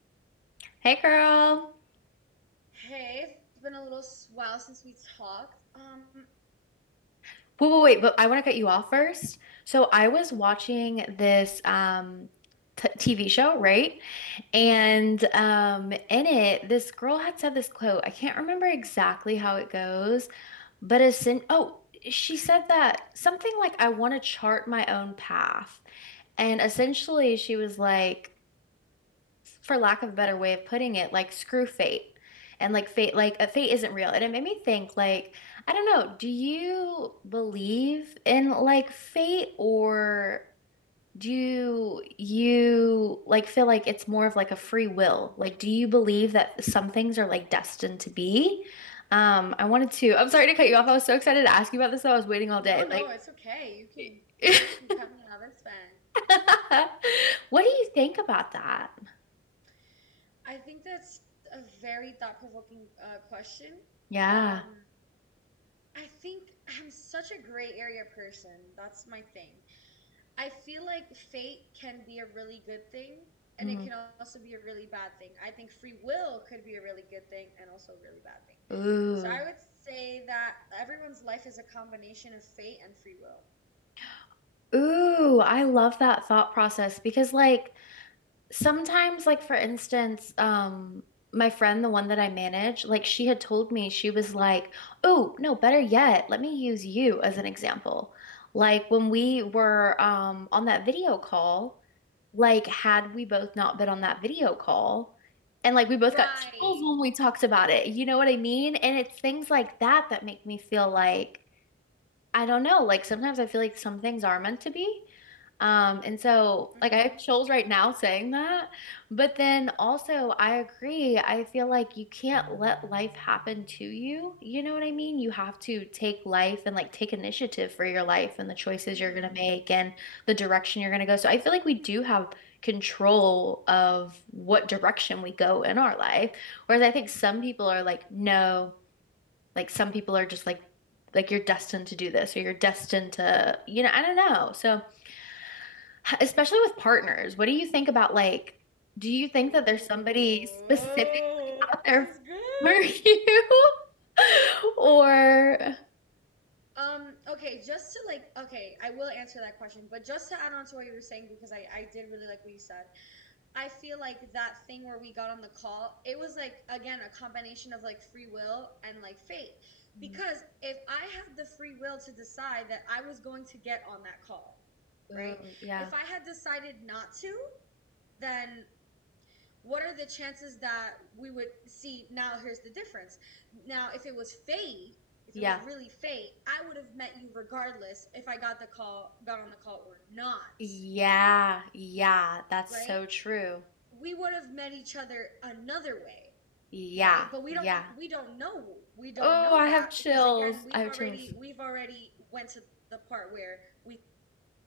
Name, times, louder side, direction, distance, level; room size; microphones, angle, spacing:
voice 1, 0.8-1.6 7.2-12.3 12.8-21.7 22.0-28.1 29.6-32.0 32.3-40.4 41.1-53.0 54.0-54.1 54.4-54.7 56.3-58.9 64.1-64.6 73.6-73.9 78.7-79.4 84.0-84.2 84.7-88.1 88.5-91.0 91.3-101.7 102.3-105.0 105.6-106.3 106.6-111.3 112.3-114.9 115.6-132.3 132.6-138.7 139.6-140.6 141.1-148.4 149.0-151.0 151.7-152.1 152.6-153.8 154.2-155.8 170.0-170.2 175.1-175.3 175.6-175.9 185.3-185.6 190.8-192.6 192.9-193.6 196.7-197.3 197.6-197.8 199.2-201.2, left 4 dB, 50° left, 0.6 m, -24 dB
voice 2, 2.7-6.3 52.6-56.0 59.8-61.2 61.4-63.8 64.3-64.8 65.9-73.3 73.6-78.4 78.7-78.9 79.2-79.6 79.8-83.4 99.2-99.4 106.1-106.9 116.7-117.2 128.9-129.4 149.4-152.8 155.1-155.2 156.7-174.5 175.1-177.5 178.2-178.7 179.3-184.9 185.3-190.8 192.7-193.2 193.9-196.3 197.0-202.6 202.9-204.0, right 1 dB, 45° right, 1.2 m, -40 dB
sound 1, 122.3-125.9, right 8 dB, 70° right, 5.2 m, -54 dB
28.5 x 10.5 x 2.6 m
head